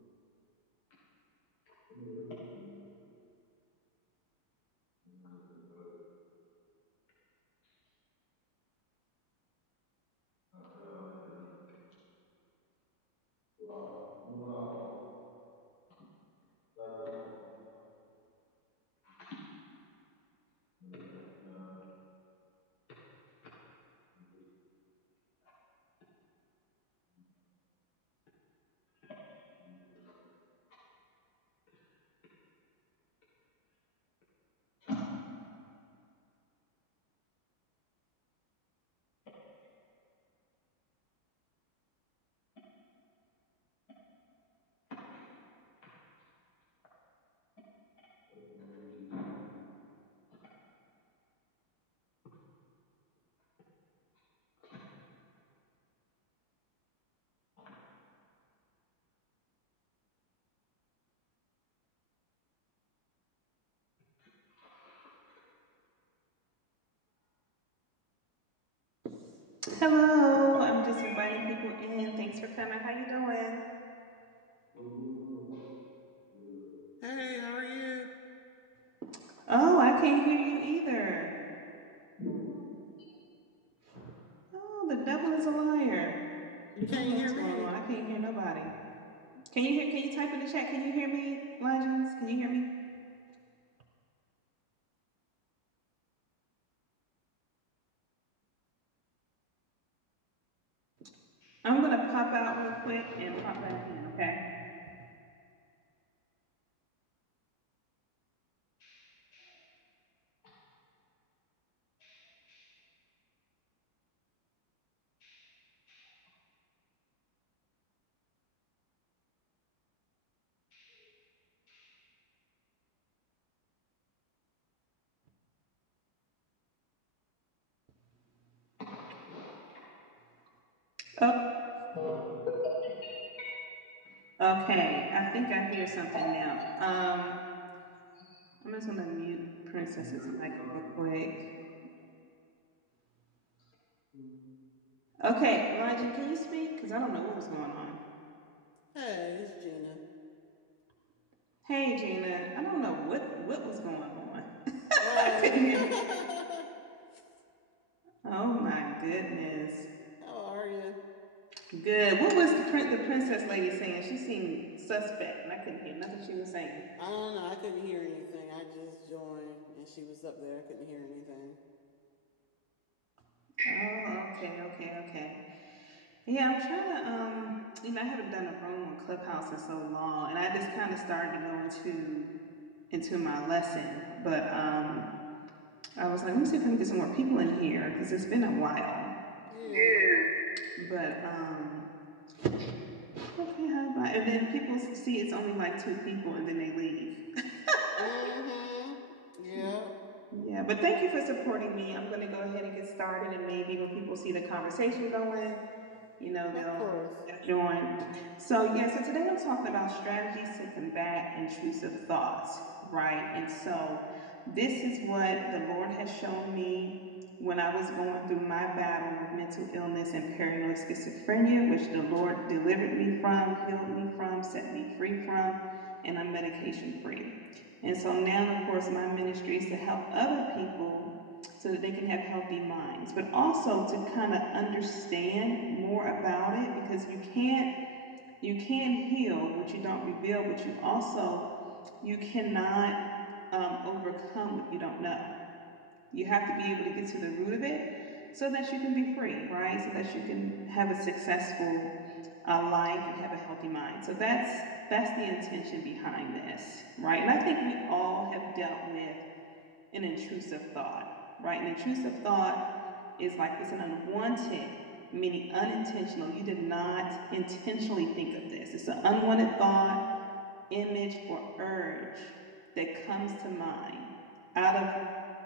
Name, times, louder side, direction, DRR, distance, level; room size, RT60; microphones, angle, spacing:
voice 1, 1.7-2.9 5.0-6.0 10.5-11.5 13.6-15.0 16.8-17.6 19.0-19.4 20.8-21.9 24.2-24.4 29.0-30.2 34.8-35.0 45.1-45.3 48.3-49.4 54.6-54.8 57.6-57.8 64.2-64.3 64.6-65.4 70.7-71.4 72.0-72.1 74.7-75.7 76.3-76.8 82.2-82.6 83.9-84.3 101.4-101.7 102.4-102.5 103.0-103.2 108.8-109.6 110.4-110.6 112.0-112.7 115.2-115.5 115.9-116.1 120.7-121.0 121.7-121.9 128.9-129.8 131.9-133.5 134.0-134.1 134.6-134.7 136.1-136.7 136.9-137.0 138.1-138.4 140.0-142.0 144.1-144.3, left 1 dB, 55° left, -6 dB, 2.3 m, -43 dB
voice 2, 69.6-72.3 72.6-73.6 79.0-79.1 79.5-81.3 83.9-84.1 84.5-86.1 86.9-88.7 89.5-92.7 101.6-104.4 131.1-131.3 134.4-136.1 136.4-136.5 136.8-137.4 138.6-140.5 141.0-141.3 145.2-148.0 151.6-155.9 158.2-159.7 161.5-164.6 164.9-166.8 173.6-177.5 177.8-182.3 182.9-185.0 186.0-189.1 189.6-190.3 190.8-191.8 192.4-192.7 193.1-197.1 197.4-198.4 199.5-199.8 200.3-205.6 206.2-206.8 207.4-216.9 217.4-225.6 226.0-231.1 231.6-237.7 238.4-241.5 242.0-243.0 243.5-245.3 246.1-251.9 252.4-254.6 254.9-259.2 259.9-261.0 261.4-262.6 263.2-264.7 265.1-267.1 267.3-270.0 270.7-272.3 272.8-274.1 274.5-274.9, right 3 dB, 80° right, 2 dB, 0.6 m, -31 dB
voice 3, 77.0-78.1 86.7-87.8 89.4-89.5 148.9-150.0 155.0-156.7 160.2-161.0 167.0-171.6 174.3-174.5 189.4-190.1 198.0-199.0 199.4-200.0 206.5-207.1, left 5 dB, 70° left, 6 dB, 0.8 m, -38 dB
14.5 x 12.0 x 4.3 m, 2.5 s
omnidirectional pair, 2.2 m